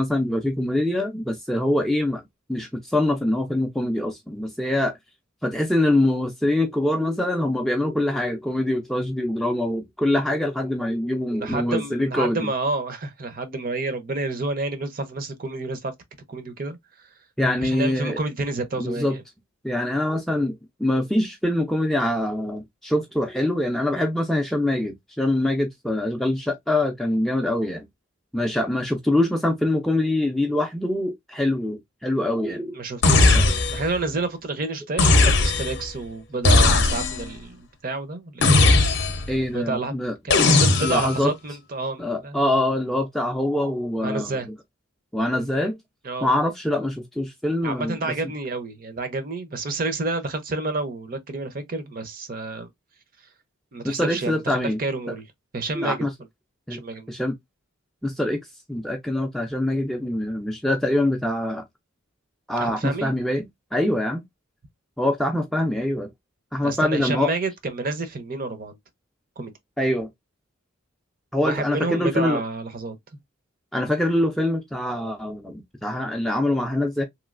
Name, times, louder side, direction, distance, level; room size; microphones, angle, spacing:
voice 1, 0.0-2.2 2.5-5.0 5.4-12.5 17.4-18.2 18.8-19.2 19.6-27.8 28.3-32.8 33.3-33.5 39.3-40.1 40.8-41.3 42.0-44.5 45.1-45.8 46.2-48.0 53.8-54.8 55.7-56.1 56.7-56.8 57.1-57.3 58.0-58.4 58.7-61.6 62.5-64.2 65.0-66.1 66.5-67.3 69.8-70.1 71.3-72.4 73.7-77.0, left 1 dB, ahead, 0.3 m, -24 dB
voice 2, 11.3-15.9 16.3-16.8 17.6-19.2 32.5-35.1 35.4-38.5 39.5-39.9 40.2-42.4 44.0-44.5 46.0-46.3 47.6-52.7 53.7-55.2 55.5-56.0 56.7-57.1 62.6-63.1 66.6-68.8 69.4-69.5 71.4-72.9, right 3 dB, 40° right, 0.6 m, -29 dB
sound 1, 33.0-34.0 35.0-35.9 36.4-37.3 38.4-39.3 40.3-41.2, left 2 dB, 55° left, 0.6 m, -18 dB
3.0 x 2.8 x 2.4 m
head